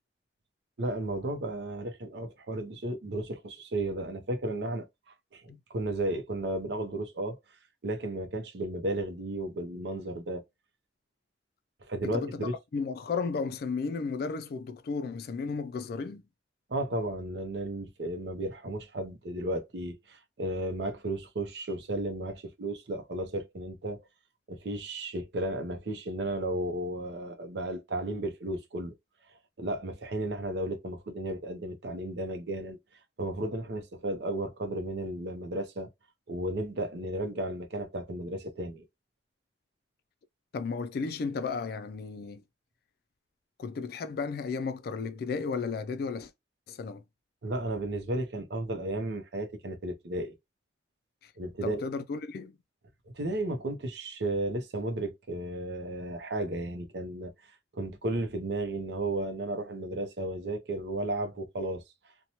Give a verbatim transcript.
لا، الموضوع بقى رخم قوي في حوار الدروس الدروس الخصوصيه ده. انا فاكر ان احنا كنا زي كنا بناخد دروس، اه لكن ما كانش بالمبالغ دي وبالمنظر ده. طب فدلوقتي انت تعرف الدروس. إن مؤخرا بقوا مسميين المدرس والدكتور مسمينهم الجزارين؟ اه طبعا، لان الف- ما بيرحموش حد دلوقتي. آه، معاك فلوس خش وسلم، معاكش فلوس لا خلاص اركن انت. مفيش الكلام، مفيش ان انا لو آه، بقى التعليم بالفلوس كله. لا، ما في حين ان احنا دولتنا المفروض ان هي بتقدم التعليم ده مجانا. فالمفروض ان احنا نستفاد اكبر قدر من المدرسة، ونبدأ نرجع المكانة بتاعت المدرسة تاني. طب ما قلتليش انت بقى يعني كنت بتحب انهي ايام اكتر، الابتدائي ولا الاعدادي ولا الثانوي؟ لا، انا بالنسبة لي كان افضل ايام حياتي كانت الابتدائي. طب الابتدائي. تقدر تقول لي ليه؟ ابتدائي ما كنتش آه، لسه مدرك آه، حاجة يعني. كان كنت كل اللي في دماغي ان هو ان انا اروح المدرسة واذاكر والعب وخلاص.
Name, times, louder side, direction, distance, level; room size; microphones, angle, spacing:
voice 1, 0.8-4.9 5.3-7.4 7.8-10.4 11.9-12.5 16.7-24.0 24.5-28.9 29.6-32.8 33.2-35.9 36.3-38.9 47.4-50.4 51.4-51.8 53.1-57.3 57.7-61.8, right 1 dB, 70° right, 0.6 m, -34 dB
voice 2, 12.0-16.2 40.5-42.4 43.6-46.3 46.7-47.0 51.2-51.3 51.6-52.5, left 4 dB, 55° left, 0.3 m, -34 dB
2.8 x 2.2 x 2.7 m
head